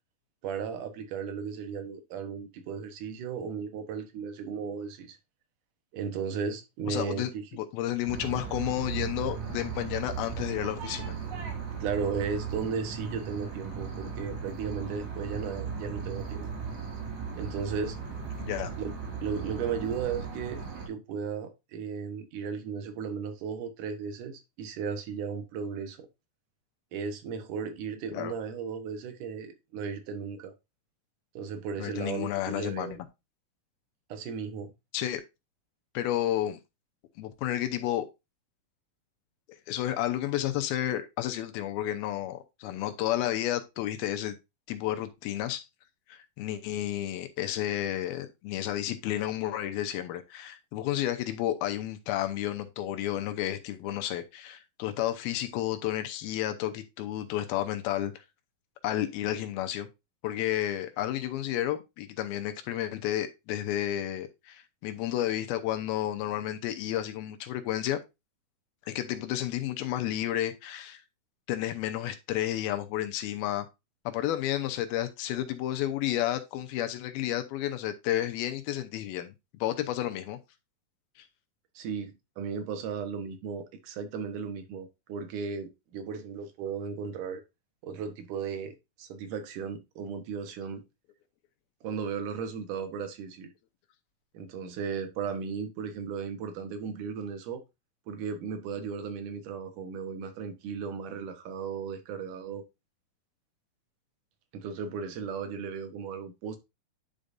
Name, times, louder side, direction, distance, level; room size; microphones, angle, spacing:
voice 1, 0.4-5.2 5.9-7.5 11.8-16.5 17.3-18.0 19.1-26.1 26.9-30.5 31.3-33.0 34.1-34.7 81.8-87.4 87.8-90.8 91.8-93.5 94.3-97.6 98.1-102.7 104.5-106.6, right 6 dB, 70° right, 2.4 m, -35 dB
voice 2, 6.9-11.1 18.4-18.7 28.1-28.3 31.8-33.0 34.9-35.2 35.9-36.6 37.2-38.1 39.5-44.4 44.7-45.6 46.1-58.1 58.8-59.9 60.2-68.0 68.9-71.0 71.5-73.7 74.1-79.3 79.6-80.4, left 12 dB, 90° left, 2.7 m, -31 dB
sound 1, 8.1-20.9, right 6 dB, 85° right, 4.3 m, -37 dB
9.9 x 5.1 x 2.6 m
omnidirectional pair, 4.2 m